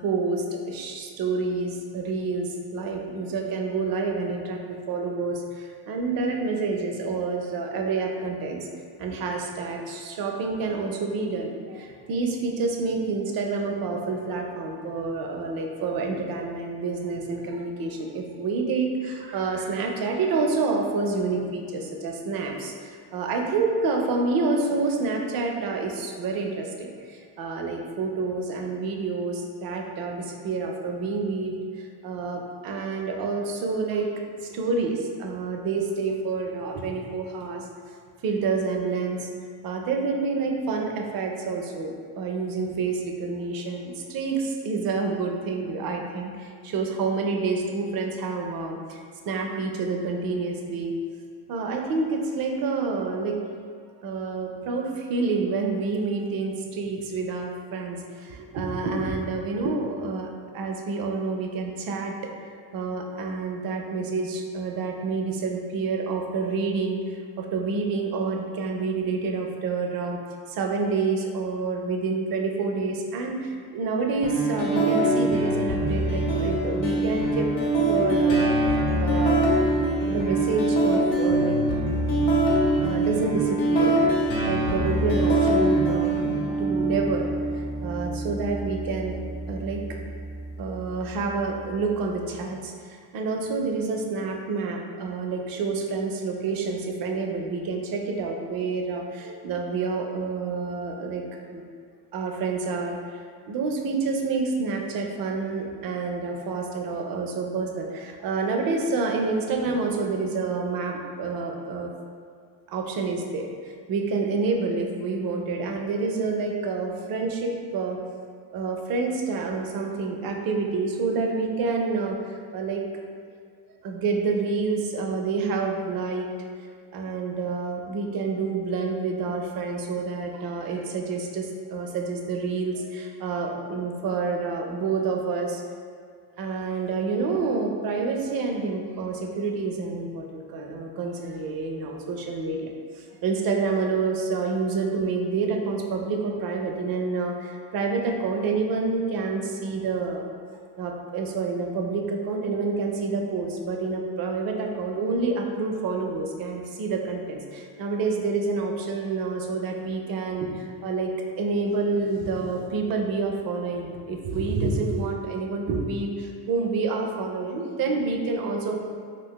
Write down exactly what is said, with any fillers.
post sh- stories, reels, live. User can go live and interact with followers and direct messages or uh, every app contains and hashtags. Shopping can also be done. These features make Instagram a powerful platform for uh, like for entertainment, business, and communication. If we take uh, Snapchat, it also offers unique features such as snaps. Uh, I think uh, for me also Snapchat uh, is very interesting. Uh, like photos and videos that uh, disappear after being viewed, uh, and also like stories. Uh, they stay for uh, twenty-four hours. Filters and lens. Uh, there will be like fun effects also uh, using face recognition. Streaks is a good thing, I think. Shows how many days two friends have uh, snapped each other continuously. Uh, I think it's like a like a proud feeling when we maintain streaks with our friends. Uh, and uh, we know, uh, as we all know, we can chat. Uh, and that message uh, that may disappear after reading, after viewing, or it can be deleted after uh, seven days or within twenty-four days. And nowadays, uh, we can see there is an update like, like we can keep for uh, uh, the message of uh, like uh, doesn't disappear, like the Google option uh, to never, uh, so that we can uh, like uh, have a look on the chats. And also there is a snap map, uh, like shows friends locations. If enabled, we can check it out where uh, the we are uh, like our friends are. Those features make Snapchat fun and uh, fast and al- also personal. Uh, nowadays uh, in Instagram also there is a map uh, uh, option is there. We can enable if we wanted, and there is a like a friendship uh, uh, friends tab something activity, so that we can uh, uh, like uh, get the reels uh, they have liked, and uh, we can do blend with our friends so that uh, it suggests us- uh, suggests the reels uh, mm, for uh, both of us. And uh, you know, privacy and uh, security is an important con- uh, concern here in uh, social media. Instagram allows uh, user to make their accounts public or private. In an uh, private account, anyone can see the uh, uh, sorry, in a public account, anyone can see the post, but in a private account, only approved followers can see the contents. Nowadays, there is an option uh, so that we can uh, like enable the people we are following. If we doesn't want anyone to be whom we are following, then we can also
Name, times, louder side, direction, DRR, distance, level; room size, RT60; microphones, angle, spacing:
voice 1, 0.0-8.6 9.0-34.1 34.4-37.7 38.2-39.3 39.6-50.9 51.5-53.4 54.0-60.3 60.5-70.2 70.5-77.5 77.9-79.4 80.1-81.6 82.8-84.0 84.4-86.2 86.5-89.2 89.5-89.8 90.6-101.3 101.5-101.6 102.1-103.2 103.5-111.9 112.7-118.0 118.5-122.9 123.8-126.3 126.9-135.6 136.4-142.7 142.9-150.3 150.8-161.1 161.4-168.7, right 4 dB, 50° right, 2 dB, 0.5 m, -28 dB
sound 1, 74.2-92.2, right 1 dB, 70° left, 0.7 m, -24 dB
2.4 x 2.4 x 3.6 m, 2.1 s
cardioid pair, 115°, 46 cm